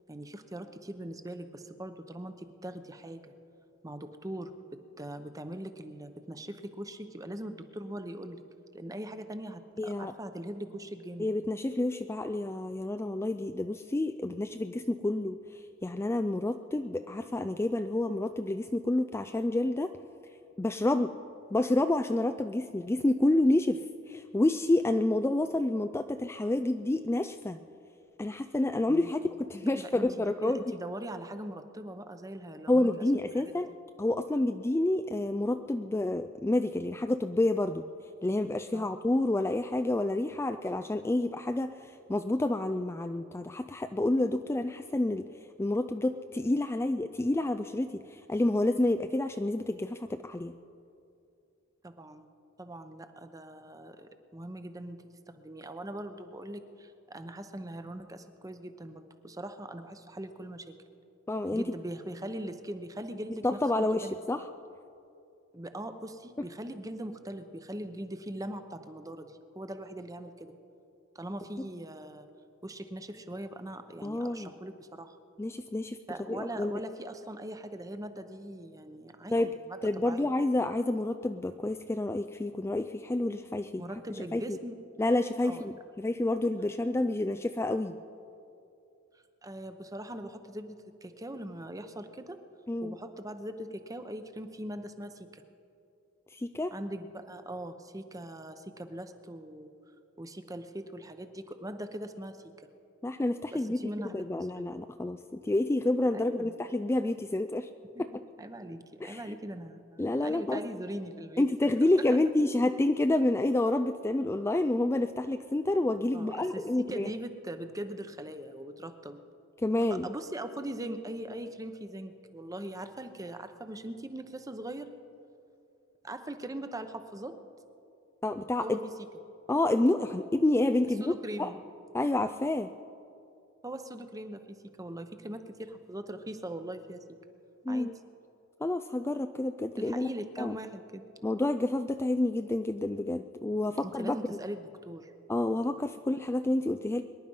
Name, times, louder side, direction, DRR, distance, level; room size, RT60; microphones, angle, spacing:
voice 1, 0.1-3.3 3.8-8.4 8.7-11.3 28.9-29.1 29.6-30.1 30.4-32.9 33.3-33.6 38.7-38.9 51.8-52.3 52.6-60.8 61.5-64.2 65.5-70.5 71.1-72.3 72.6-75.2 76.1-79.8 80.0-80.3 83.8-84.8 85.4-85.7 89.4-92.4 92.8-95.4 96.7-99.7 100.2-102.5 103.5-104.8 106.1-106.5 107.9-108.1 108.4-111.7 116.1-116.6 116.9-119.2 119.9-124.9 126.0-127.4 128.6-128.8 131.0-131.6 133.6-137.2 137.7-137.9 139.8-141.0 143.8-145.1 145.5-145.7, right 1 dB, 15° right, 9 dB, 0.8 m, -41 dB
voice 2, 9.8-10.1 11.2-20.0 20.6-21.1 21.5-27.6 28.2-30.6 32.7-33.7 34.0-37.8 38.2-45.3 45.6-50.5 61.3-61.6 63.4-64.4 74.0-74.5 75.4-76.0 76.3-76.8 79.3-79.5 79.8-83.8 84.3-84.6 85.0-87.9 92.7-93.0 96.3-96.7 103.0-103.8 104.1-107.7 108.0-108.1 109.0-109.4 110.0-110.6 111.4-117.1 119.6-120.1 128.2-128.8 129.5-131.5 131.9-132.7 137.7-137.9 138.6-140.1 140.4-140.5 141.2-144.2 145.3-147.0, left 2 dB, 10° left, 8 dB, 0.3 m, -29 dB
24.0 x 11.0 x 5.5 m, 2.6 s
head